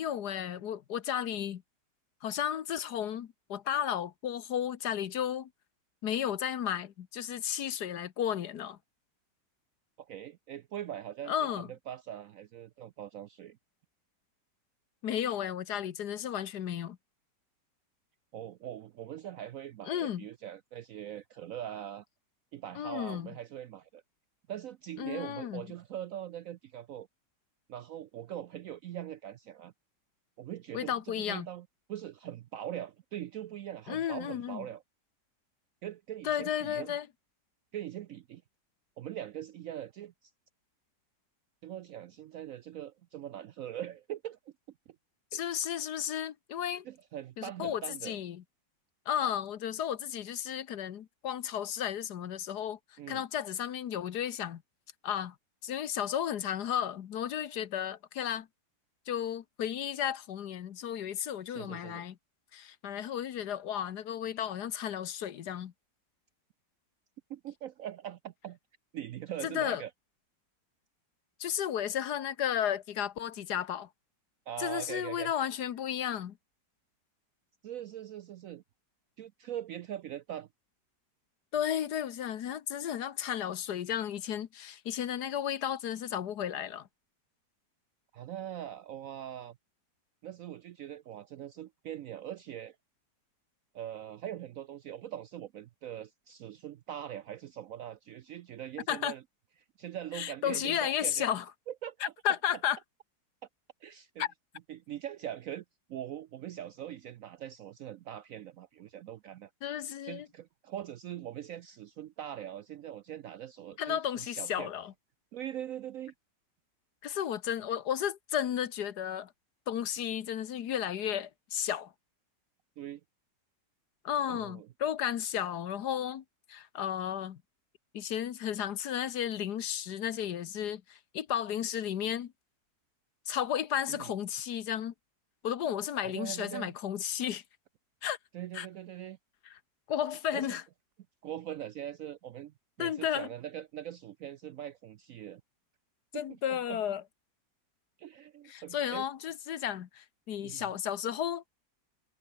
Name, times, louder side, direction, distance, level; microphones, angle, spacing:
voice 1, 0.0-1.6 2.2-5.5 6.0-8.8 11.3-11.7 15.0-17.0 19.9-20.2 22.7-23.3 25.0-25.7 30.7-31.5 33.9-34.7 36.2-37.1 45.3-46.8 47.4-48.4 49.1-54.6 55.0-55.3 55.6-58.5 59.1-62.2 62.5-65.7 69.4-69.8 71.4-73.9 74.6-76.4 81.5-86.9 98.9-99.1 100.1-101.4 102.2-102.8 104.2-104.3 109.6-110.3 113.8-114.9 117.0-119.3 119.7-121.9 124.0-127.4 127.9-132.3 133.3-134.9 135.4-137.4 138.0-138.2 138.5-138.7 139.9-140.6 142.8-143.3 146.1-147.0 148.5-151.5, left 10 dB, 65° left, 1.5 m, -33 dB
voice 2, 10.0-13.6 18.3-22.1 22.5-24.0 24.5-27.1 27.7-29.7 30.4-34.8 35.8-36.9 37.7-38.4 39.0-40.3 41.6-44.5 45.3-45.6 46.8-48.2 53.0-53.2 61.5-62.1 67.3-68.6 68.9-69.9 74.5-75.3 77.6-78.6 79.2-80.5 88.1-89.6 90.2-92.8 93.7-99.2 99.8-101.3 101.7-102.1 103.8-104.3 104.7-109.5 110.0-114.7 115.3-116.1 122.8-123.0 124.3-124.7 133.9-134.1 136.0-136.7 138.3-139.2 140.3-140.6 141.2-145.4 146.1-146.8 148.0-149.0 150.4-150.7, right 11 dB, 70° right, 0.8 m, -42 dB
omnidirectional pair, 1.9 m